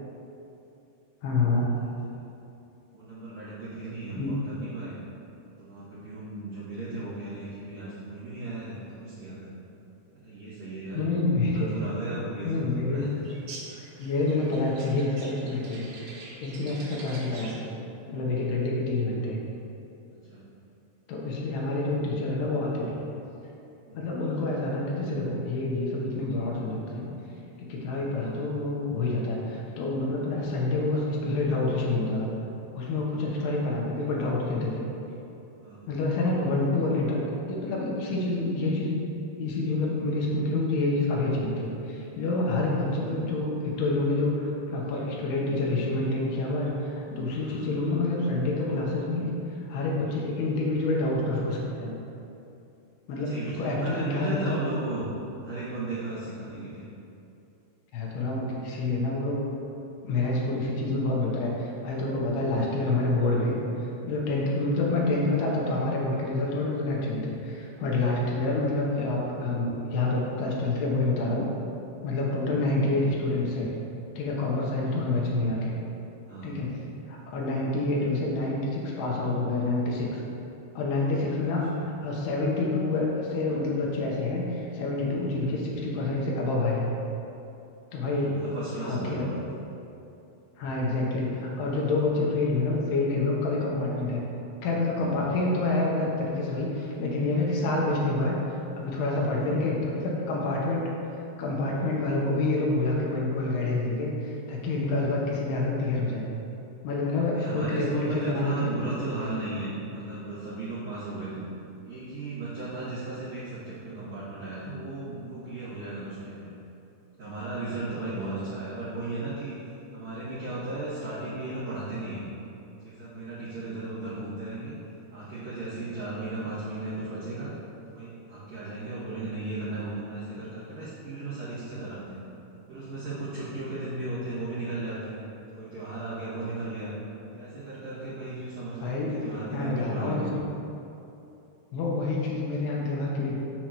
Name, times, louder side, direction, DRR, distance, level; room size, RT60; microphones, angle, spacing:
voice 1, 1.2-1.7 4.2-4.3 10.9-11.7 12.4-13.1 14.0-15.9 16.4-17.7 18.1-19.4 21.1-23.0 23.9-27.1 27.6-32.3 32.8-34.9 35.9-38.9 39.4-49.3 49.7-51.9 53.1-54.6 56.5-56.6 57.9-59.4 60.0-63.6 64.0-71.5 72.0-73.7 74.2-75.7 76.4-76.7 77.1-80.2 80.8-86.9 87.9-88.4 88.8-89.3 90.6-94.2 94.6-100.9 101.4-106.2 106.8-108.8 138.8-139.2 139.5-140.4 141.7-143.4, left 2 dB, 85° left, -3 dB, 2.9 m, -27 dB
voice 2, 2.9-4.9 5.6-9.5 10.1-11.0 11.5-13.1 20.3-20.4 23.9-24.1 27.9-28.1 35.6-36.0 42.5-42.7 47.4-47.7 53.2-55.0 55.4-56.9 76.3-76.6 81.7-81.9 88.0-89.4 99.3-99.7 107.3-111.4 111.8-116.5 117.2-119.5 119.9-122.2 122.8-124.7 125.1-127.5 127.8-132.2 132.7-135.2 135.5-136.9 137.3-140.4, right 2 dB, 50° right, -13 dB, 2.4 m, -35 dB
sound 1, 13.2-17.7, right 2 dB, 70° right, 2.6 m, -46 dB
7.8 x 7.5 x 2.9 m, 2.8 s
omnidirectional pair, 4.7 m